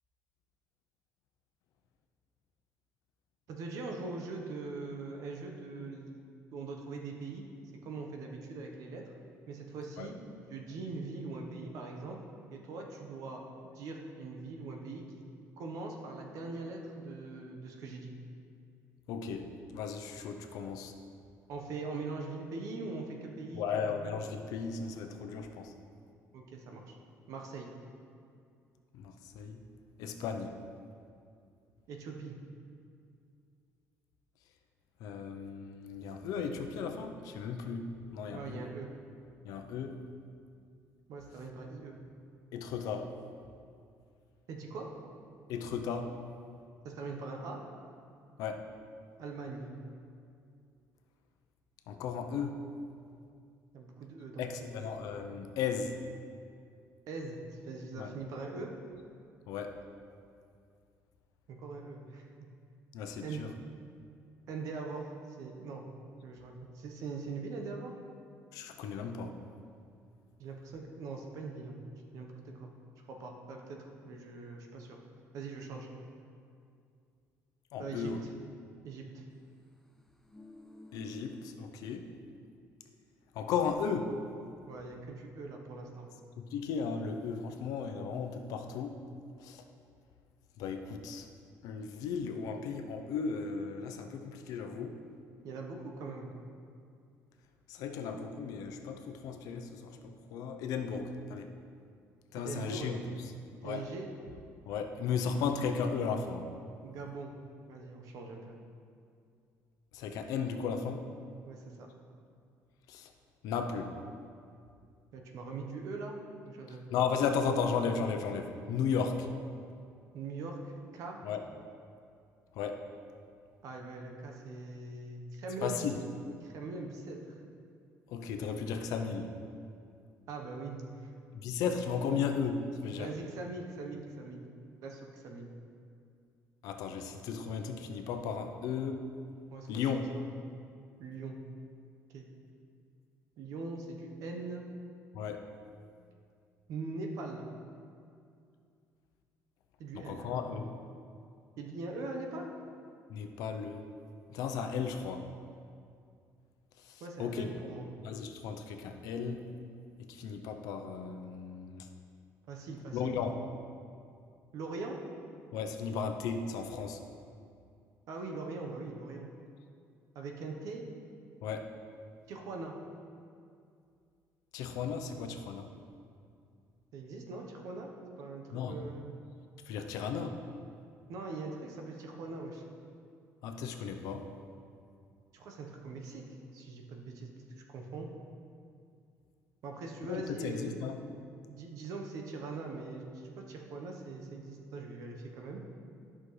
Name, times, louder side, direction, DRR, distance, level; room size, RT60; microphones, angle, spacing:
voice 1, 3.5-6.2 6.5-7.5 7.8-9.0 9.5-10.1 10.5-12.2 12.5-15.2 15.6-18.1 21.5-23.9 26.3-27.0 27.3-27.7 31.9-32.4 38.3-38.9 41.1-42.0 44.5-44.9 46.8-47.6 49.2-49.7 53.7-54.8 57.1-58.7 61.5-62.3 63.2-63.4 64.5-65.8 66.2-67.9 70.4-71.8 72.1-72.7 73.1-75.0 75.3-75.9 77.8-78.3 78.8-79.2 84.7-86.1 95.4-96.3 102.4-103.0 103.6-104.1 106.8-107.3 107.7-108.6 111.5-111.9 115.1-116.2 116.4-116.9 120.1-121.2 123.6-125.9 126.4-127.2 130.3-131.1 133.0-134.4 134.8-135.5 139.5-140.3 141.0-141.4 142.1-142.3 143.4-144.6 146.7-147.5 149.8-150.3 151.6-152.5 157.0-157.9 162.5-163.1 164.5-165.0 168.1-169.3 170.1-170.8 172.3-172.7 176.9-177.9 178.2-179.1 181.1-182.6 185.3-186.2 186.5-187.3 187.7-188.1 189.6-190.8 191.5-195.6, right 3 dB, 65° right, 2 dB, 1.0 m, -42 dB
voice 2, 19.1-20.9 23.5-25.7 28.9-29.6 30.0-30.6 35.0-38.6 39.4-40.0 42.5-43.2 45.5-46.1 48.4-48.7 51.9-52.6 54.4-56.0 58.0-58.1 59.5-59.8 62.9-63.5 68.5-69.4 77.7-78.2 80.9-82.1 83.3-84.1 86.4-89.0 89.4-89.6 90.6-91.3 91.6-95.0 97.7-101.5 102.3-103.0 103.6-103.9 104.7-106.5 109.9-111.1 112.9-113.1 113.4-114.0 116.9-119.3 121.2-121.4 122.5-122.8 125.6-126.0 128.1-129.3 131.3-133.1 136.6-139.1 139.7-140.0 145.1-145.4 149.9-150.7 153.1-153.8 154.3-155.3 156.8-157.6 158.0-159.4 160.0-161.9 162.9-163.4 165.5-167.0 171.4-171.8 174.5-175.7 178.5-178.8 179.7-180.4 183.4-184.3 190.0-191.0, left 6 dB, 90° left, 6 dB, 0.7 m, -35 dB
sound 1, 80.0-82.6 82.9-83.1, left 2 dB, 5° left, 0.4 m, -53 dB
11.0 x 6.1 x 3.3 m, 2.4 s
cardioid pair, 145°, 6 cm